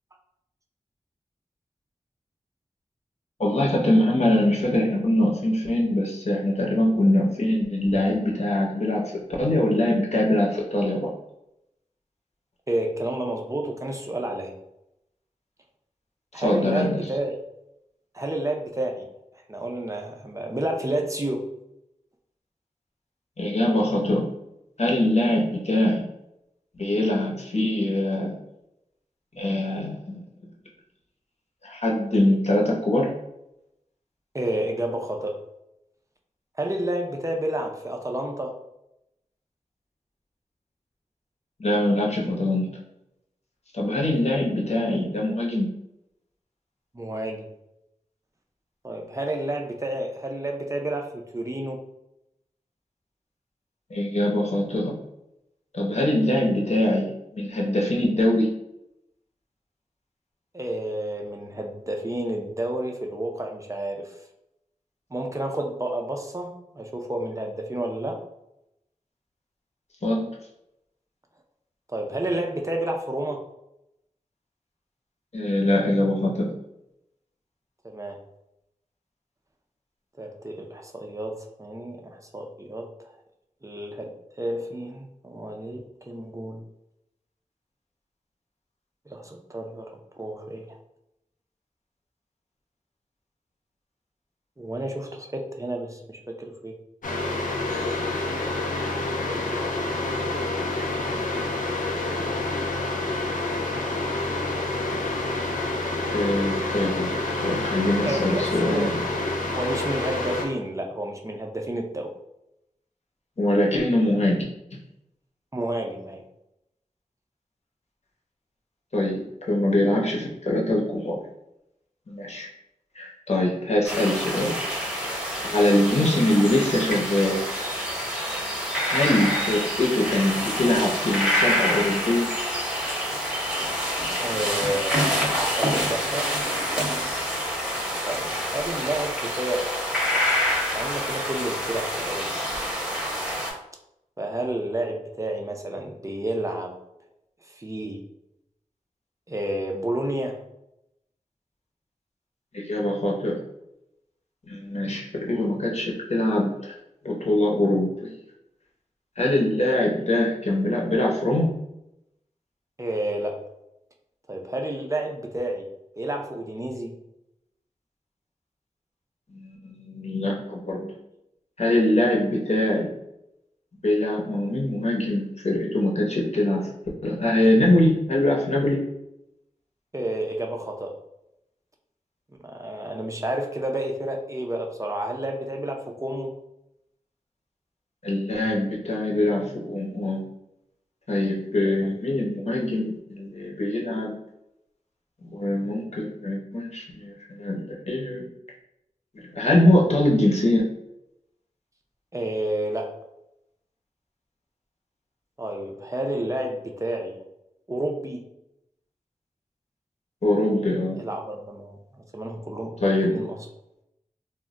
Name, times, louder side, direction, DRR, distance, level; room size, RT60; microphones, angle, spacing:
voice 1, 3.4-11.1 16.3-17.0 23.4-24.3 24.8-26.0 26.8-28.4 29.4-30.2 31.6-33.1 41.6-42.7 43.7-45.7 53.9-55.0 55.7-58.5 70.0-70.3 75.3-76.5 106.1-108.9 113.4-114.4 118.9-121.2 122.1-122.5 122.9-124.6 125.4-127.4 128.8-132.3 152.5-153.4 154.5-156.7 157.0-158.2 159.2-161.5 169.3-170.9 171.6-172.9 173.8-176.7 177.0-178.8 188.0-190.2 191.1-194.1 195.2-198.3 199.1-200.7 210.2-211.0 212.8-213.1, left 1 dB, 55° left, -2 dB, 0.8 m, -23 dB
voice 2, 12.7-14.5 16.3-17.4 18.1-19.1 19.5-21.4 34.3-35.4 36.6-38.5 46.9-47.5 48.8-51.8 60.5-64.0 65.1-66.5 66.8-68.2 71.9-73.4 77.8-78.2 80.2-82.8 83.6-84.1 84.4-86.6 89.1-89.9 90.2-90.8 94.6-96.7 108.1-108.9 109.5-112.1 115.5-116.2 134.2-136.3 136.7-136.9 137.8-139.7 140.7-142.3 144.2-146.8 147.5-148.0 149.3-150.4 155.3-155.6 162.8-163.4 164.3-165.7 166.0-166.9 179.9-181.0 182.4-186.3 191.6-191.7 202.1-202.9 205.4-207.2 207.7-208.2 211.0-213.4, right 1 dB, 25° right, 2 dB, 0.5 m, -30 dB
sound 1, 97.0-110.5, left 2 dB, 80° left, 0.4 m, -28 dB
sound 2, 123.8-143.5, equal, 5° right, 0.8 m, -27 dB
2.2 x 2.1 x 3.6 m, 0.84 s
cardioid pair, 40°, 14 cm